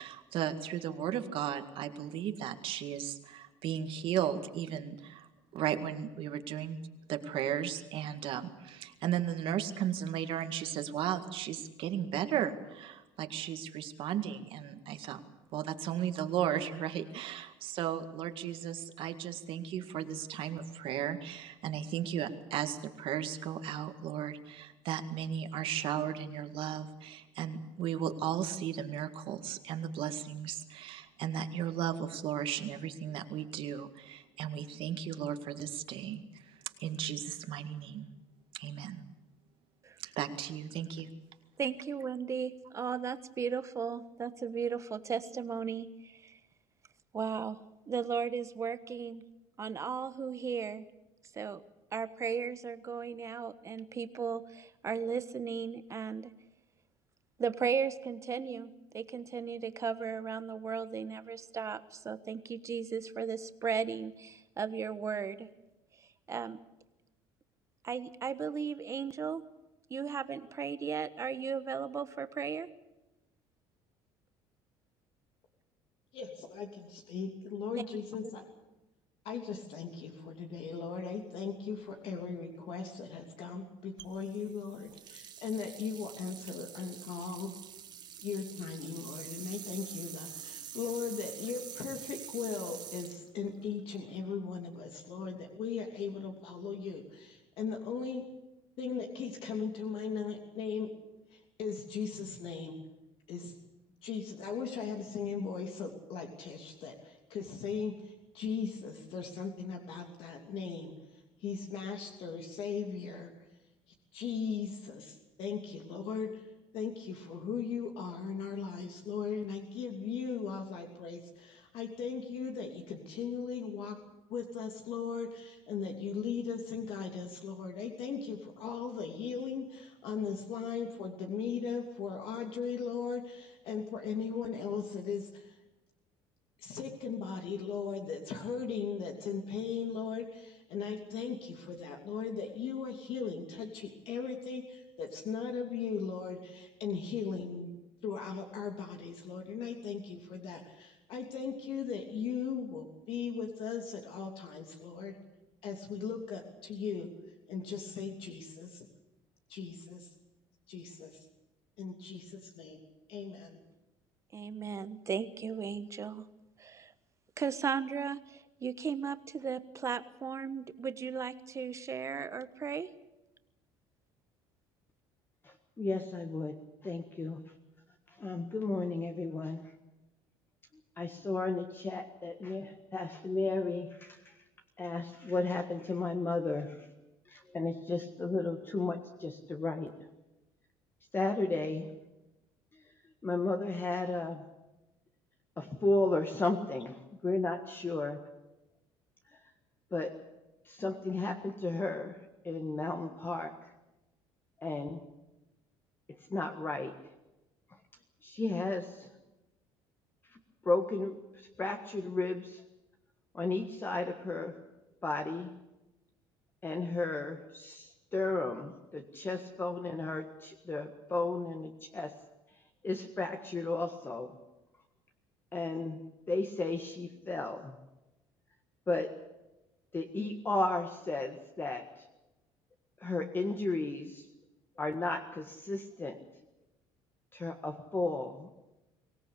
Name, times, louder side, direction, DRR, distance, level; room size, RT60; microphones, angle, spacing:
voice 1, 0.0-6.8 7.1-15.2 15.5-38.1 38.5-39.0 40.0-41.1, right 10 dB, 60° right, 8 dB, 2.0 m, -35 dB
voice 2, 41.6-46.4 47.1-47.6 47.9-49.2 49.6-50.8 51.3-51.6 51.9-56.3 57.4-65.5 66.0-66.6 67.8-69.4 69.9-72.7 164.3-166.2 166.6-166.9 167.4-172.9, right 6 dB, 30° right, 12 dB, 1.3 m, -36 dB
voice 3, 76.1-78.4 79.2-87.5 88.2-98.2 98.8-100.9 101.3-102.7 103.3-103.6 104.0-113.5 114.1-116.5 116.7-124.0 124.3-135.6 136.6-147.7 148.0-155.2 155.6-157.1 157.5-158.9 159.5-160.1 160.7-161.3 161.8-162.8 163.1-163.6, left 6 dB, 65° left, 3 dB, 2.9 m, -38 dB
sound 1, 84.0-94.2, right 10 dB, 45° right, 1.4 m, -47 dB
voice 4, 175.4-177.4 178.2-179.6 181.0-184.4 184.8-186.9 187.3-189.9 191.1-191.9 193.2-194.4 195.6-198.2 199.9-200.2 200.6-202.2 202.4-203.7 204.6-205.0 206.3-206.9 208.2-209.1 210.6-212.6 213.3-214.6 215.0-215.5 216.6-222.1 222.8-224.3 225.5-226.0 226.3-227.8 228.9-229.1 229.9-232.0 233.0-234.3 234.8-236.2 237.3-238.5, left 3 dB, 20° left, 5 dB, 1.6 m, -34 dB
24.0 x 17.5 x 8.5 m, 1.0 s
cardioid pair, 125°, 10 cm